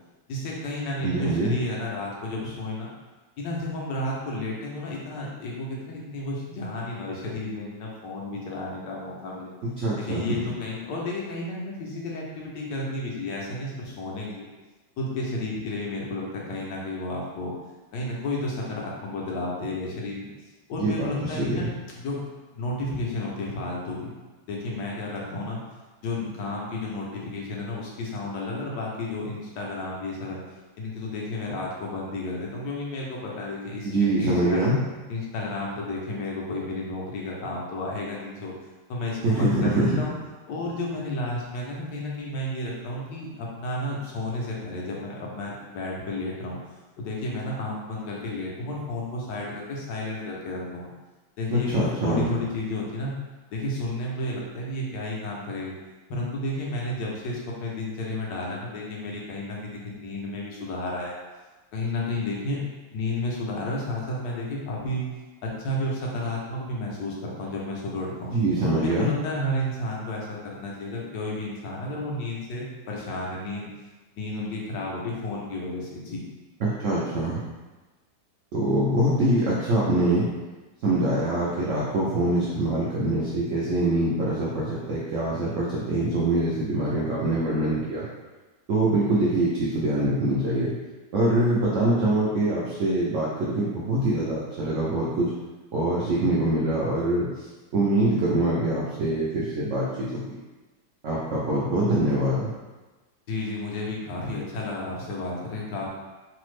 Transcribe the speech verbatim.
जिससे कहीं न जी, नींद हाँ मेरे जी। शरीर है ना रात को जब सोए ना, कि ना जब हम रात को लेटे तो ना इतना एक वो कहते हैं ना इतनी वो जान ही ना हो शरीर में, ना फ़ोन भी चलाने का मौका मिले। अच्छा, देखिए अच्छा। ये तो कहीं और देखिए कहीं न कहीं ना फ़िज़िकल एक्टिविटी करनी भी चाहिए, ऐसा नहीं सिर्फ़ सोने के लिए। खुद के शरीर के लिए भी मेरे को लगता है कहीं न कहीं वो आपको कहीं न कोई तो सकारात्मक बदलाव देगा शरीर में। और ये मेरे को बात तो लगता है कि सही ना है। जो नोटिफ़िकेशन होती है फालतू की, देखिए मैं क्या करता हूँ ना, जो काम की जो नोटिफ़िकेशन है ना उसकी साउंड अलग और बाकी जो इंस्टाग्राम ये सब है, इनकी तो देखिए मैं रात को बंद ही कर देता हूँ क्योंकि मेरे को पता है देखिए इससे जी, समझ इंस्टा गया। इंस्टाग्राम तो देखिए मेरे को कोई मेरी नौकरी का काम तो आएगा नहीं जो, तो मैं इसको बंद कर देता हूँ। और जो मैंने लास्ट मैंने ना कहीं न कहीं मैं ये रखता हूँ कि अपना ना सोने से पहले जब मैं अब मैं बेड पे लेट रहा हूँ, तो देखिए मैं ना आँख बंद करके लेटूँगा और फ़ोन को साइड करके साइलेंट करके रख दूँगा। देखिए ये अच्छा, जो अच्छा। थोड़ी-थोड़ी चीज़ें होती हैं ना, देखिए सुनने में तो ये लगता है कि ये क्या ही काम करेगा, परंतु देखिए मैंने जब से इसको अपने दिनचर्या में डाला है ना, देखिए मेरी कहीं न कहीं देखिए नींद में भी सुधार आया है। कहीं न कहीं देखिए नींद में सुधार है और साथ-साथ मैं देखिए काफ़ी अच्छा भी और सकारात्मक भी महसूस करता हूँ जब मैं सुबह उठता हूँ। जी, समझ मेरे को गया। लगता है हर इंसान को ऐसा करना चाहिए, अगर कोई भी इंसान है अगर वो नींद से परेशान है, नींद नींद उनकी खराब हो रही है फ़ोन की वज़ह से। जी। अच्छा, अच्छा। तो बहुत ही अच्छा आपने समझाया कि रात को फ़ोन इस्तेमाल करने से कैसे नींद पर असर पड़ सकता है, क्या असर पड़ सकते हैं, इंसोम्निया जैसी बीमारियों का आपने वर्णन किया। तो बिल्कुल देखिए एक चीज़ तो ध्यान रखनी चाहिए और बताना चाहूँगा कि आपसे बात करके बहुत ही ज़्यादा अच्छा लगा, बहुत कुछ और सीखने को मिला और उम्मीद करूँगा कि आपसे फिर से बातचीत होगी। आपका बहुत-बहुत धन्यवाद। जी, जी, मुझे भी काफ़ी अच्छा लगा आपसे बात करके का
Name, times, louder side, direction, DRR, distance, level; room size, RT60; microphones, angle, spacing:
voice 1, 0.3-2.9 3.4-9.5 10.0-14.5 15.0-17.5 17.9-20.3 20.7-21.7 22.0-22.2 22.5-24.1 24.5-25.6 26.0-30.4 30.8-34.7 35.1-38.5 38.9-40.1 40.5-46.6 47.0-50.9 51.4-51.7 52.0-53.1 53.5-55.7 56.1-61.1 61.7-62.6 62.9-65.0 65.4-68.3 68.8-73.7 74.2-76.2 103.3-105.9, left 2 dB, 85° left, -3 dB, 1.4 m, -32 dB
voice 2, 1.0-1.5 9.8-10.5 20.8-21.7 33.8-34.8 39.2-40.0 51.5-52.3 68.3-69.1 76.6-77.4 78.5-80.3 80.8-88.1 88.7-90.7 91.1-95.3 95.7-100.4 101.0-102.5, right 1 dB, 85° right, -5 dB, 0.6 m, -24 dB
3.3 x 2.0 x 3.2 m, 1.2 s
omnidirectional pair, 1.9 m